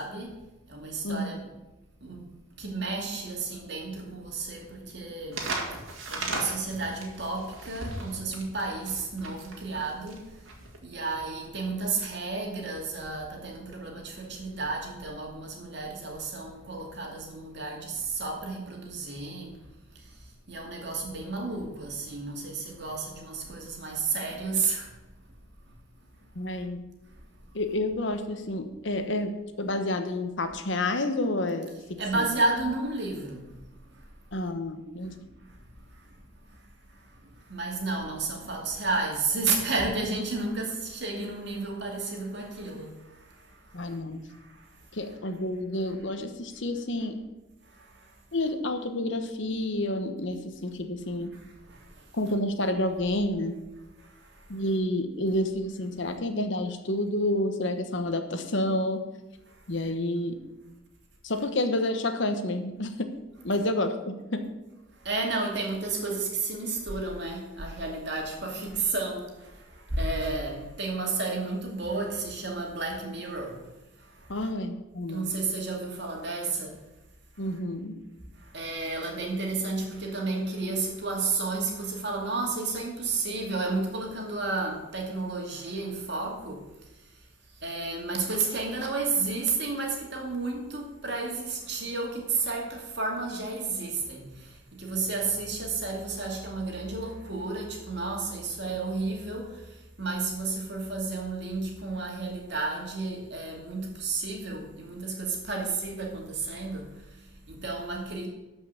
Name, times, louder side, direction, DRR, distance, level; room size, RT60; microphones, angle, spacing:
voice 1, 0.0-1.5 2.0-25.0 25.6-26.1 26.5-26.6 27.0-27.2 27.5-27.6 32.0-34.4 35.0-44.0 44.3-45.2 47.6-48.2 51.3-52.2 54.0-54.6 59.4-59.7 64.9-74.5 75.1-76.9 77.3-77.6 78.3-108.3, right 3 dB, 55° right, 0 dB, 2.4 m, -32 dB
sound 1, 5.3-10.8, right 2 dB, 75° right, 2.2 m, -36 dB
voice 2, 26.3-26.8 27.5-31.7 32.1-32.2 34.3-35.2 43.7-44.2 44.9-47.2 48.3-51.3 52.1-53.5 54.5-59.0 59.7-60.4 61.2-63.1 63.4-64.5 74.3-75.3 77.4-77.9, left 1 dB, 65° left, 7 dB, 1.0 m, -29 dB
12.5 x 5.5 x 6.9 m, 1.0 s
head